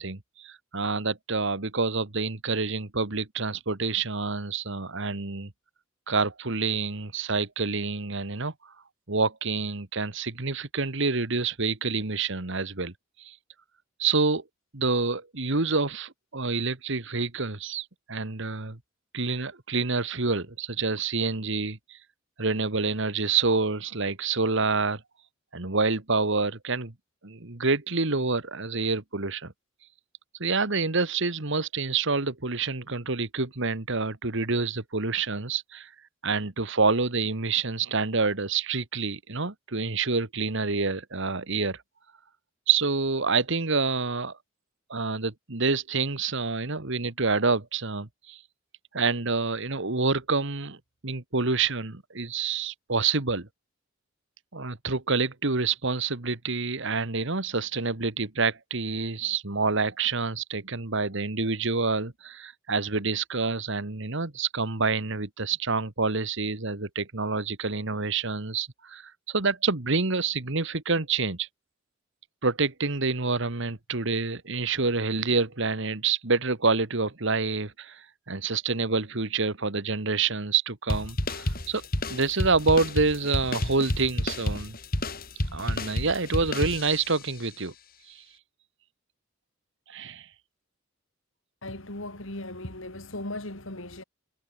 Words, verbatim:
thing. Uh, that uh, because of the encouraging public transportations uh, and carpooling, cycling, and you know walking can significantly reduce vehicle emission as well. So the use of uh, electric vehicles and uh, cleaner, cleaner fuel such as C N G, renewable energy source like solar and wild power can greatly lower as air pollution. So yeah, the industries must install the pollution control equipment uh, to reduce the pollutions and to follow the emission standard uh, strictly, you know, to ensure cleaner air. Uh, air. So I think uh, uh, that these things, uh, you know, we need to adopt uh, and uh, you know overcoming pollution is possible uh, through collective responsibility and you know sustainability practice, small actions taken by the individual as we discuss, and you know this combined with the strong policies as the technological innovations, so that's a bring a significant change. Protecting the environment today ensure healthier planets, better quality of life, and sustainable future for the generations to come. So this is about this uh, whole thing. So and uh, yeah, it was really nice talking with you. I do agree. I mean, there was so much information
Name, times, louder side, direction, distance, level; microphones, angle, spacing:
voice 1, 0.0-5.5 6.1-8.5 9.1-12.9 13.2-13.4 14.0-14.4 14.7-18.8 19.1-22.0 22.4-25.0 25.5-26.9 27.2-29.5 30.4-35.9 36.2-41.8 42.7-44.4 44.9-48.4 48.9-50.8 51.0-53.5 54.5-71.5 72.4-81.8 82.1-84.8 85.5-87.7 88.1-88.2 89.9-90.3, right 4 dB, 60° right, 1.9 m, -27 dB
sound 1, 80.9-87.3, left 1 dB, 45° left, 4.9 m, -30 dB
voice 2, 91.6-94.0, left 1 dB, 70° left, 4.7 m, -37 dB
head